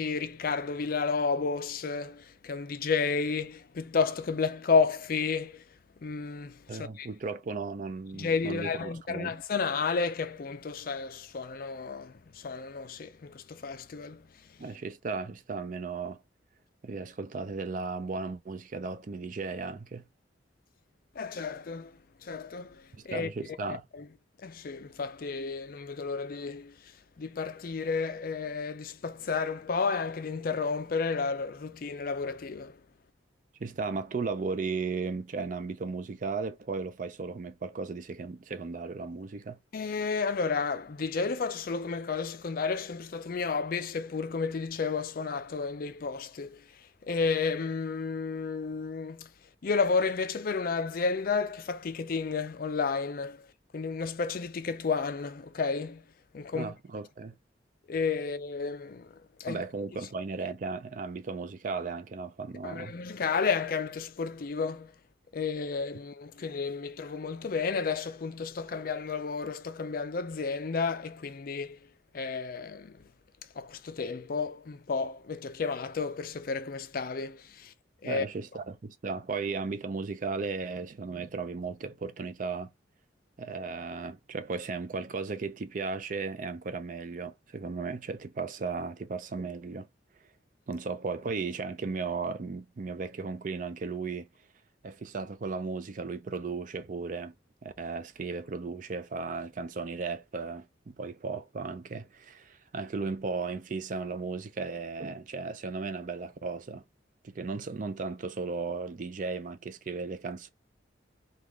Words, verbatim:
Riccardo Villalobos, che è un D J, piuttosto che Black Coffee. Mm, eh, purtroppo no, non, D J di livello internazionale che appunto sai, suonano, suonano sì, in questo festival. Eh, ci sta, ci sta, almeno vi ascoltate della buona musica da ottimi D J anche. Eh certo, certo. Ci sta, e, ci sta. Eh sì, infatti non vedo l'ora di, di partire, eh, di spazzare un po' e anche di interrompere la routine lavorativa. Ci sta, ma tu lavori, cioè, in ambito musicale, poi lo fai solo come qualcosa di sec- secondario, la musica? E allora, D J lo faccio solo come cosa secondaria, è sempre stato mio hobby, seppur come ti dicevo ho suonato in dei posti. E, mm, io lavoro invece per un'azienda che fa ticketing online, quindi una specie di Ticket One, ok? Un com- Ah, ok. e, Vabbè, e comunque un po' inerente a- all'ambito musicale anche, no? ambito Fanno... musicale e anche ambito sportivo. E, quindi mi trovo molto bene. Adesso appunto sto cambiando lavoro, sto cambiando azienda e quindi ehm, ho questo tempo un po' e ti ho chiamato per sapere come stavi. Eh, E- ci sta, ci sta. Poi ambito musicale, secondo me trovi molte opportunità, eh, cioè poi se è un qualcosa che ti piace è ancora meglio, secondo me, cioè ti passa, ti passa meglio. Non so, poi, poi c'è anche il mio, il mio vecchio coinquilino, anche lui è fissato con la musica, lui produce pure, eh, scrive, produce, fa canzoni rap, eh, un po' hip hop anche. Anche lui un po' in fissa con la musica e cioè, secondo me è una bella cosa, perché non, so- non tanto solo il D J, ma anche scrivere le canzoni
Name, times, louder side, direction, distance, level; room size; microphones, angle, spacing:
voice 1, 0.0-5.6 6.0-7.1 8.1-14.3 21.2-23.3 23.6-24.1 24.4-32.8 39.7-49.3 49.6-53.5 53.7-56.0 56.3-56.7 57.9-59.6 62.6-64.9 65.3-71.8 72.1-73.0 73.5-77.7 78.0-78.3, left 5 dB, 50° left, 0.4 m, -32 dB
voice 2, 6.7-9.3 14.6-16.2 16.8-20.1 22.9-23.9 33.6-39.6 56.5-57.4 59.5-62.9 78.0-82.7 83.4-89.9 90.7-94.3 94.8-97.4 97.6-106.8 107.2-110.5, right 4 dB, 45° right, 0.4 m, -35 dB
3.7 x 2.3 x 3.0 m
head